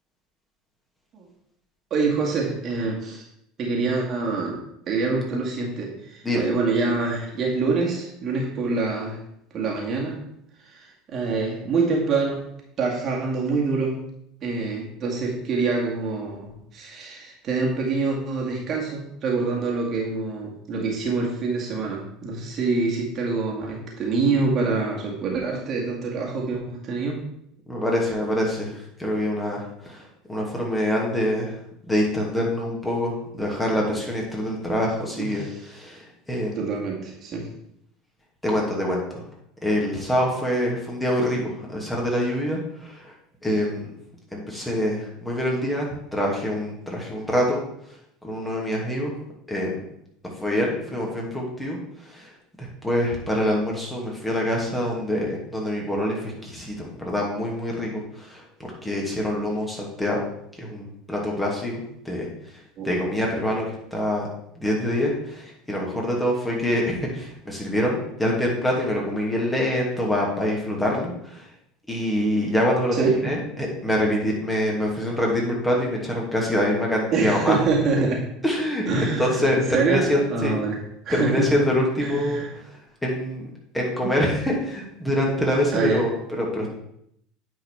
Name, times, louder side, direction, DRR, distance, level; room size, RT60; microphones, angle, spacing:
voice 1, 1.9-3.2 3.6-9.2 9.5-10.2 10.7-12.5 12.8-14.0 14.4-27.3 35.2-35.6 36.5-37.5 62.8-62.9 72.9-73.2 77.1-78.2 78.9-79.4 79.7-81.6 82.0-82.5 84.0-84.1 85.7-86.1, right 4 dB, 40° right, -2 dB, 2.1 m, -25 dB
voice 2, 27.7-31.5 31.9-36.6 38.4-39.2 39.6-43.1 43.4-43.8 44.3-47.6 48.2-49.1 49.5-49.8 50.4-51.8 52.0-52.3 52.6-58.4 58.8-60.2 60.6-62.3 62.8-64.3 64.6-71.5 71.9-77.6 78.4-78.9 79.2-80.5 81.1-82.4 83.0-83.4 83.7-86.7, left 1 dB, 10° left, -2 dB, 2.6 m, -25 dB
9.6 x 4.7 x 4.7 m, 0.74 s
figure-of-eight pair, 70°, 0 cm